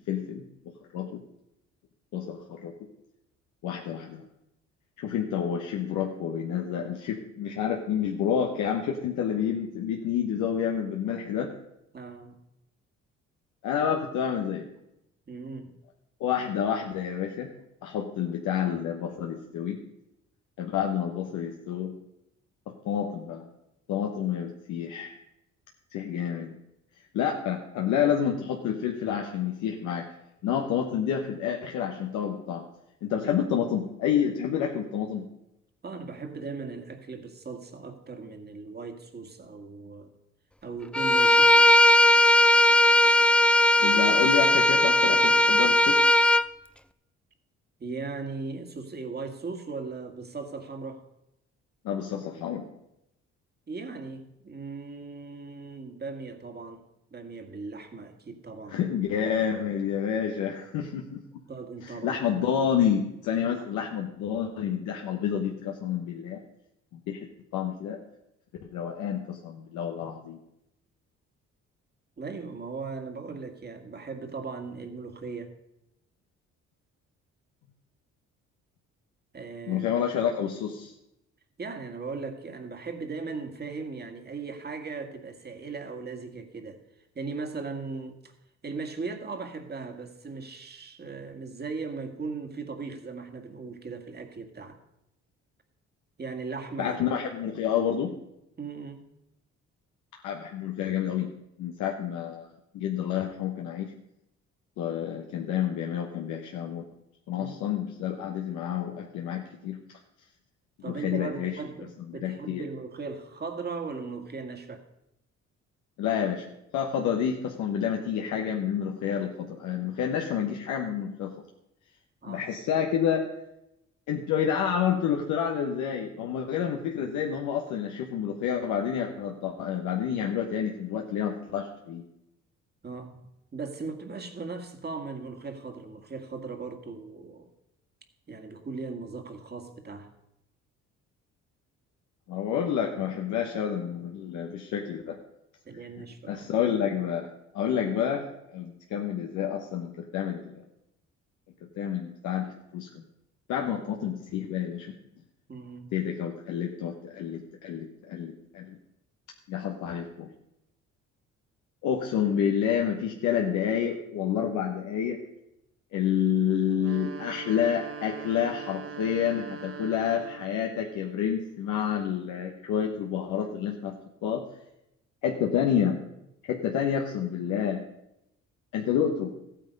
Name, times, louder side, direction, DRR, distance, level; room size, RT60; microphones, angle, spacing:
voice 1, 0.1-0.4 0.9-1.2 2.1-2.7 3.6-4.2 5.0-11.5 13.6-14.7 16.2-17.5 17.8-19.8 20.6-21.9 22.7-23.5 23.9-25.2 25.9-26.6 27.1-30.1 30.4-32.7 33.0-35.3 43.8-46.1 51.8-52.7 58.7-61.2 61.8-66.4 67.1-67.3 67.5-68.0 68.7-70.4 79.7-80.9 96.8-98.1 100.1-101.3 101.6-102.5 102.7-103.9 104.8-106.8 107.3-109.8 110.8-111.6 112.1-112.6 116.0-121.3 122.2-123.3 124.1-132.0 142.3-145.2 146.0-150.6 151.7-153.0 153.5-154.9 155.9-158.8 159.5-160.3 161.8-165.2 165.9-173.9 174.2-174.4 175.2-176.0 176.5-177.8 178.7-179.3, left 8 dB, 85° left, 2 dB, 1.2 m, -29 dB
voice 2, 11.9-12.4 15.3-15.7 35.8-40.1 40.6-41.7 47.8-51.0 53.7-56.8 57.1-58.9 61.5-62.2 72.2-75.5 79.3-79.9 81.6-86.8 87.2-88.3 88.6-94.8 96.2-97.0 98.6-99.1 107.4-107.6 110.8-114.8 122.2-122.5 132.8-133.2 133.5-137.5 138.3-140.1 145.7-146.5 155.5-155.9, right 4 dB, 35° right, 6 dB, 2.0 m, -38 dB
Bowed string instrument, 40.9-46.4, left 1 dB, 5° left, 0.4 m, -19 dB
sound 1, 166.7-170.7, right 7 dB, 50° right, 1.2 m, -41 dB
14.0 x 9.0 x 5.3 m, 0.84 s
cardioid pair, 80°, 29 cm